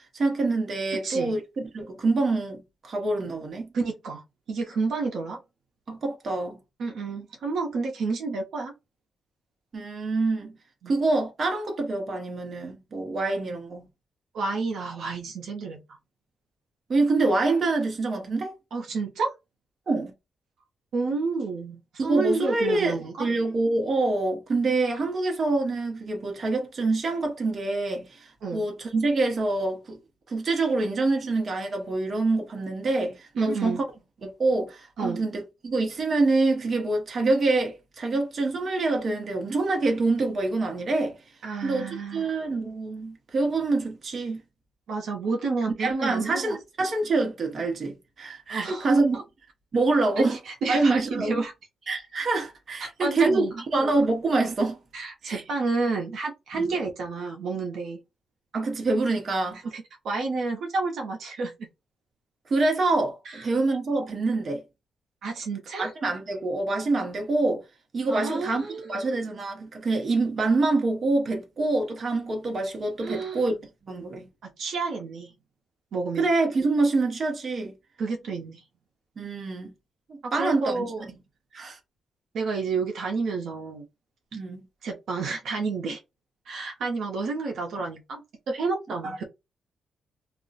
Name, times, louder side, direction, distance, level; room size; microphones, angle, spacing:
voice 1, 0.1-1.4 1.7-3.7 5.9-6.6 9.7-10.6 10.9-13.9 16.9-18.5 19.9-20.1 22.0-30.0 30.3-33.8 34.2-41.2 41.6-44.4 45.8-49.2 49.7-50.4 50.7-51.4 51.9-54.8 55.2-55.4 56.5-56.8 58.5-59.6 62.5-64.6 65.8-67.6 67.9-73.5 73.9-74.3 76.2-77.7 79.2-79.7 80.1-80.8 81.5-81.8 84.3-84.6 89.0-89.2, right 3 dB, 35° right, 0.7 m, -26 dB
voice 2, 1.0-1.4 3.7-4.2 4.5-5.4 6.8-8.7 10.8-10.9 14.3-15.8 18.7-19.3 20.9-23.3 28.4-28.6 33.3-33.8 35.0-35.2 41.4-42.3 44.9-46.6 48.5-48.9 49.1-49.2 50.2-51.5 52.8-53.6 54.9-58.0 59.6-61.7 63.3-63.5 65.2-65.9 68.1-69.1 73.0-73.4 74.4-75.3 75.9-76.3 78.0-78.6 80.2-81.2 82.3-83.9 84.8-86.0 86.5-89.2, right 4 dB, 70° right, 0.7 m, -30 dB
2.4 x 2.0 x 3.9 m
wide cardioid pair, 160°, 0 cm